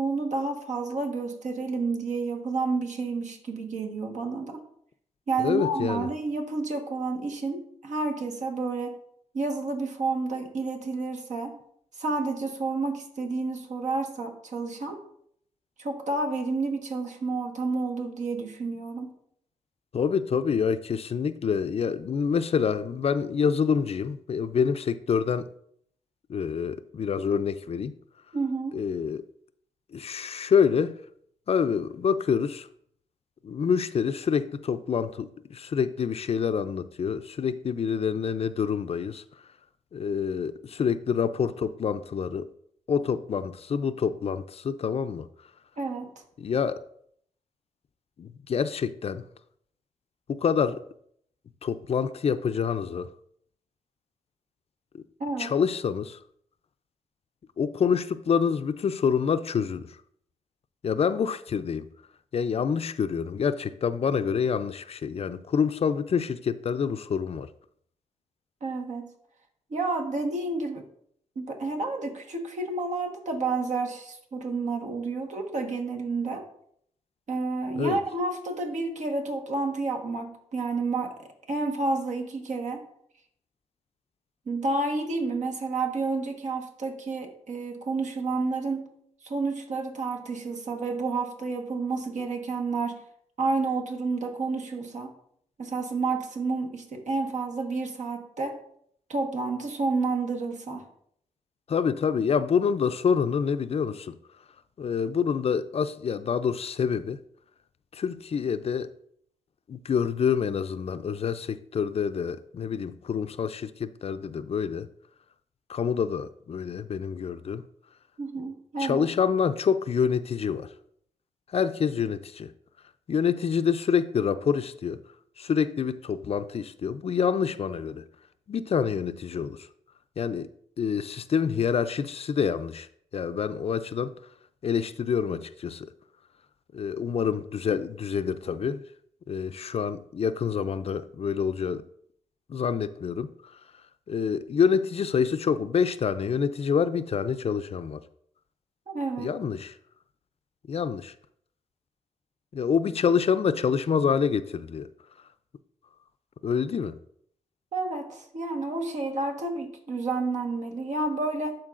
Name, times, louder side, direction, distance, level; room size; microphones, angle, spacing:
voice 1, 0.0-4.6 5.3-9.0 9.3-11.5 12.0-15.0 15.8-19.1 28.3-28.8 45.8-46.1 55.2-55.5 68.6-69.1 69.7-70.9 71.3-76.4 77.3-82.8 84.5-88.8 89.2-93.0 93.4-95.1 95.6-98.6 99.1-100.9 118.2-119.1 148.9-149.3 157.7-161.5, right 3 dB, 70° right, 1.3 m, -30 dB
voice 2, 5.4-6.1 19.9-25.5 26.3-27.9 28.7-29.2 29.9-31.0 31.5-32.7 33.4-39.2 39.9-42.5 42.9-45.3 46.4-46.8 48.2-49.2 50.3-50.8 51.6-53.1 54.9-55.0 55.4-56.2 57.6-59.9 60.8-61.9 62.3-67.5 77.8-78.0 101.7-104.2 104.8-107.2 107.9-108.9 109.7-114.9 115.7-117.6 118.8-120.7 121.5-122.5 123.1-125.0 125.4-128.0 128.5-129.6 130.2-130.5 130.8-132.9 133.1-134.1 134.6-135.9 136.7-138.8 139.3-141.8 142.5-143.5 144.1-148.0 149.2-149.8 150.7-151.1 152.5-154.9 156.4-157.0, left 6 dB, 50° left, 0.4 m, -27 dB
11.5 x 4.4 x 2.5 m
cardioid pair, 75°, 13 cm